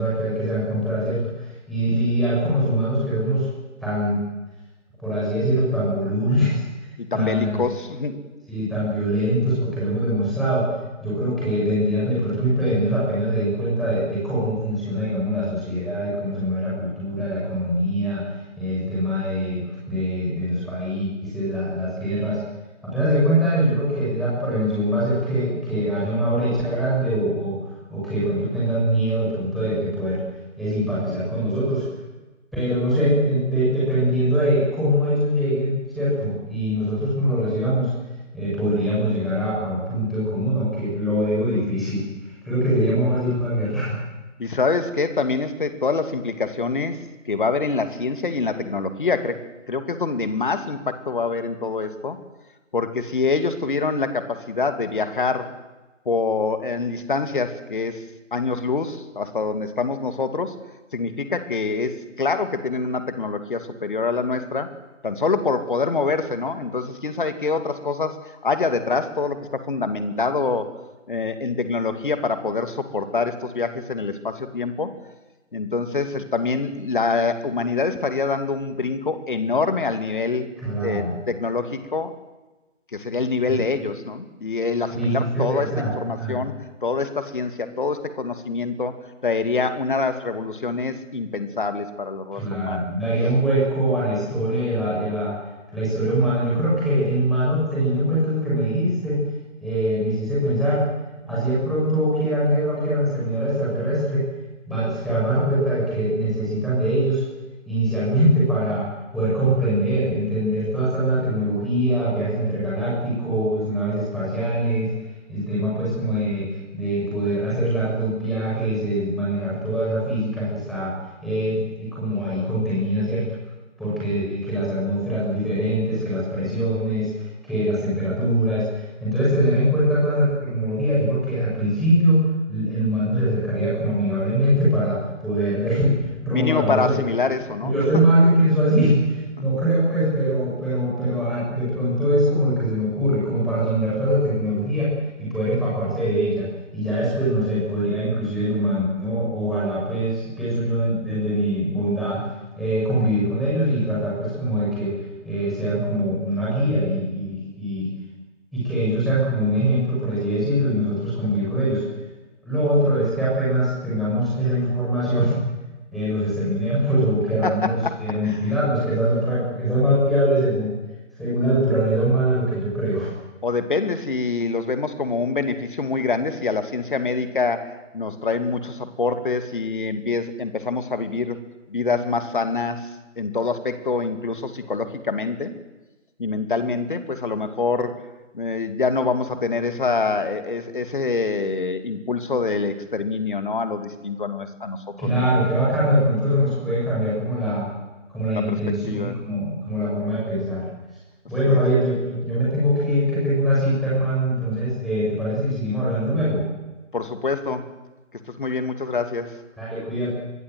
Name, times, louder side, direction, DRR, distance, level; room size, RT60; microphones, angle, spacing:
voice 1, 0.0-3.5 3.8-4.2 5.0-6.6 7.1-7.6 8.5-10.7 11.0-19.6 19.9-22.4 22.8-27.6 27.9-30.2 30.6-31.8 32.5-37.9 38.3-42.0 42.5-44.0 80.6-81.1 83.5-83.6 84.9-86.4 92.3-95.4 95.7-99.2 99.6-100.8 101.3-104.2 104.6-107.2 107.7-108.9 109.1-114.9 115.3-116.5 116.7-120.9 121.2-123.2 123.8-137.1 137.6-144.9 145.2-146.5 146.7-152.2 152.6-154.9 155.2-157.9 158.5-161.8 162.4-165.4 165.9-170.7 171.2-173.1 195.0-197.7 198.1-200.6 201.3-206.4 209.6-210.1, equal, ahead, -7 dB, 6.6 m, -22 dB
voice 2, 7.0-8.2 44.4-47.0 47.3-49.4 49.7-52.2 52.7-55.5 56.1-58.0 58.3-60.6 60.9-64.7 65.0-68.2 68.4-70.7 71.1-74.9 75.5-80.5 80.8-82.1 82.9-86.6 86.8-89.0 89.2-92.9 136.3-138.0 167.4-168.0 168.2-168.4 173.4-181.4 181.7-185.5 186.2-188.0 188.3-195.3 198.3-198.6 198.9-199.2 201.5-201.6 206.9-207.7 208.3-209.4, left 4 dB, 40° left, 9 dB, 2.6 m, -25 dB
26.0 x 22.5 x 7.9 m, 1.1 s
figure-of-eight pair, 160°, 37 cm